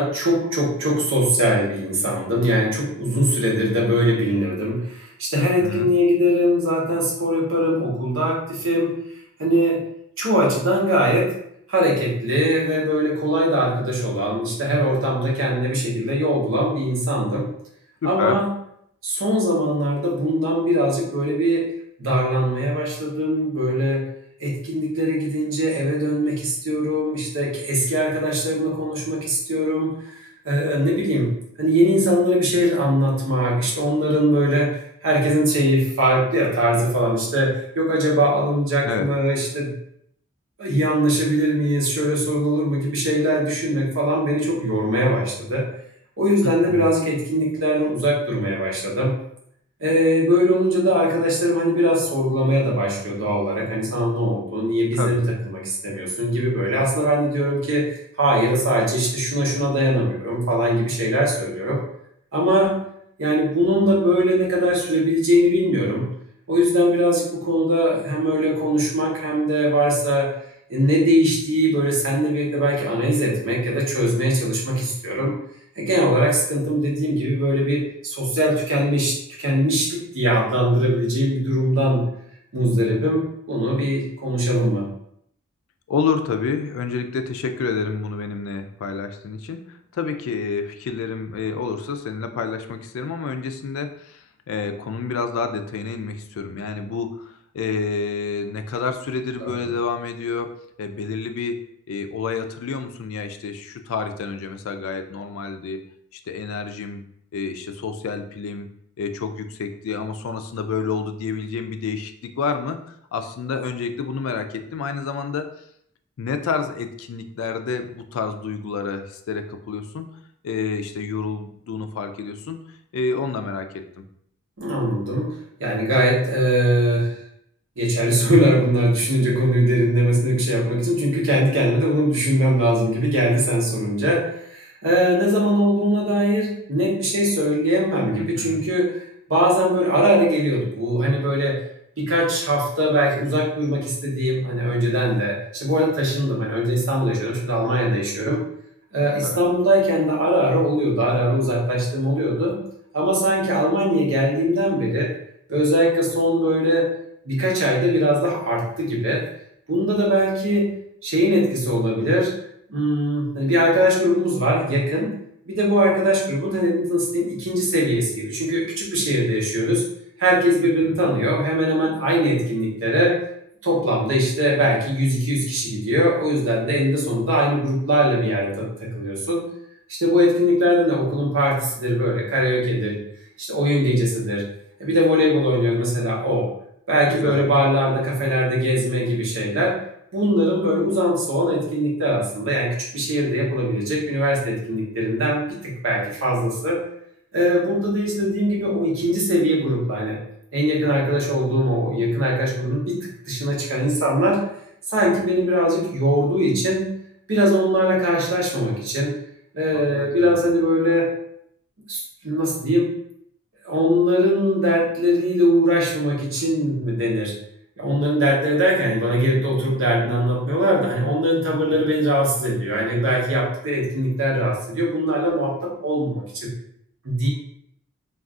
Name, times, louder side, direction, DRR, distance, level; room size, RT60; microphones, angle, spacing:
voice 1, 0.0-8.9 9.4-9.8 10.2-11.4 11.7-17.5 18.0-18.5 19.0-21.7 22.0-24.0 24.4-29.9 30.4-31.3 31.6-34.7 35.0-39.7 40.6-45.7 46.2-49.1 49.8-57.9 58.2-61.8 62.3-62.8 63.2-66.1 66.5-70.3 70.7-75.4 75.8-82.0 82.5-84.9 99.4-99.5 124.6-127.2 127.8-139.0 139.3-141.6 142.0-148.4 148.9-152.5 152.9-155.1 155.5-156.9 157.3-159.2 159.7-160.7 161.0-162.3 162.7-165.1 165.5-169.8 170.2-173.2 173.6-179.4 179.9-183.0 183.4-184.4 184.8-186.5 186.9-189.8 190.1-196.8 197.3-200.2 200.5-204.4 204.9-206.9 207.3-209.1 209.5-211.1 211.9-212.9 213.6-217.3 217.8-226.5 227.0-227.3, equal, 80° right, -2 dB, 0.9 m, -21 dB
voice 2, 5.3-5.9 18.0-18.4 38.9-39.1 46.4-46.9 55.0-55.2 85.9-89.6 89.9-100.5 100.8-101.6 101.9-105.8 106.1-107.0 107.3-108.7 109.0-115.5 116.2-120.1 120.4-122.6 122.9-124.0 138.2-138.6 149.2-149.4 170.8-171.0 187.1-187.5 209.7-210.5 221.5-221.9, left 5 dB, 90° left, 8 dB, 0.3 m, -28 dB
2.5 x 2.3 x 3.5 m, 0.71 s
head